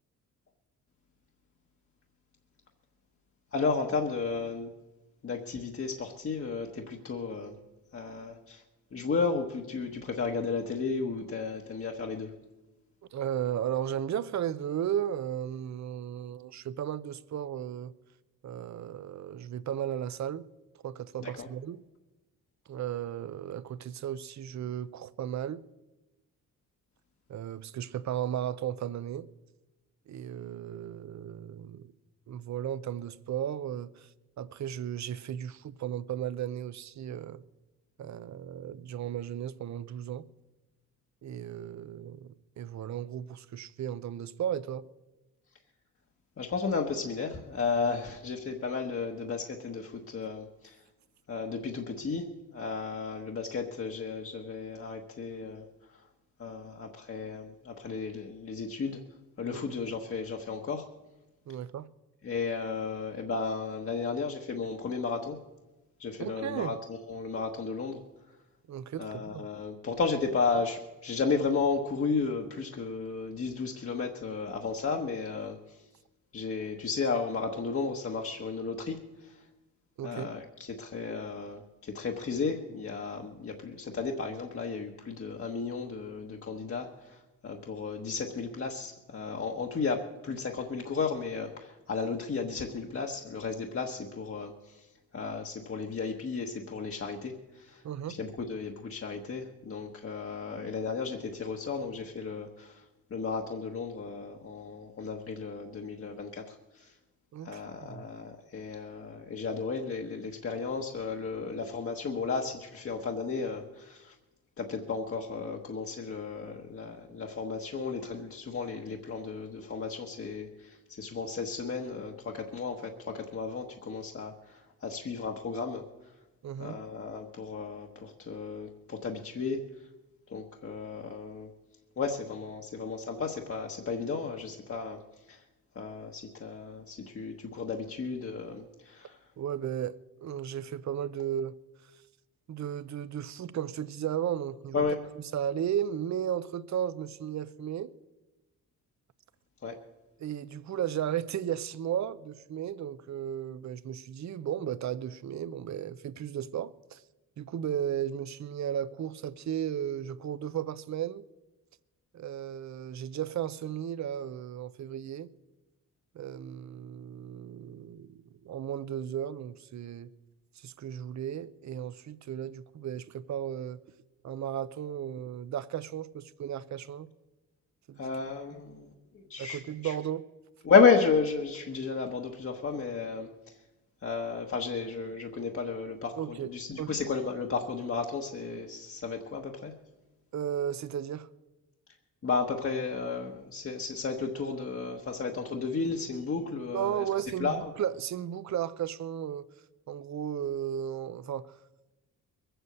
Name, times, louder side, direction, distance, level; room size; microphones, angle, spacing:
voice 1, 3.5-4.7 5.2-7.5 7.9-8.6 8.9-12.3 21.2-21.5 46.4-50.8 51.3-55.6 56.4-59.0 59.4-60.9 62.2-65.4 66.0-68.0 69.0-75.8 76.3-79.4 80.0-94.9 95.1-97.8 98.1-102.8 103.1-106.9 107.4-114.1 114.6-125.8 126.6-129.6 130.3-131.5 132.0-135.0 135.3-135.4 135.7-139.2 144.7-145.0 149.6-149.8 178.0-179.9 180.6-183.6 184.0-189.7 192.2-197.1 197.4-197.7, left 5 dB, 40° left, 1.3 m, -33 dB
voice 2, 13.1-17.9 18.4-20.5 20.8-21.8 22.7-25.6 27.3-29.3 30.1-31.9 32.3-34.1 34.4-37.4 38.0-40.2 41.2-44.9 59.5-59.6 61.5-61.9 66.2-66.7 68.7-69.5 80.0-80.3 97.8-98.2 107.3-107.6 107.9-108.1 126.4-126.8 139.4-141.6 142.5-144.9 145.3-147.9 150.2-157.0 157.4-161.2 162.1-165.3 166.1-170.1 170.6-173.8 174.2-177.1 177.9-178.0 179.4-180.3 186.2-186.5 186.8-187.0 190.3-191.3 196.7-199.4 199.9-201.5, right 10 dB, 55° right, 0.7 m, -35 dB
22.0 x 8.0 x 8.0 m
cardioid pair, 135°, 34 cm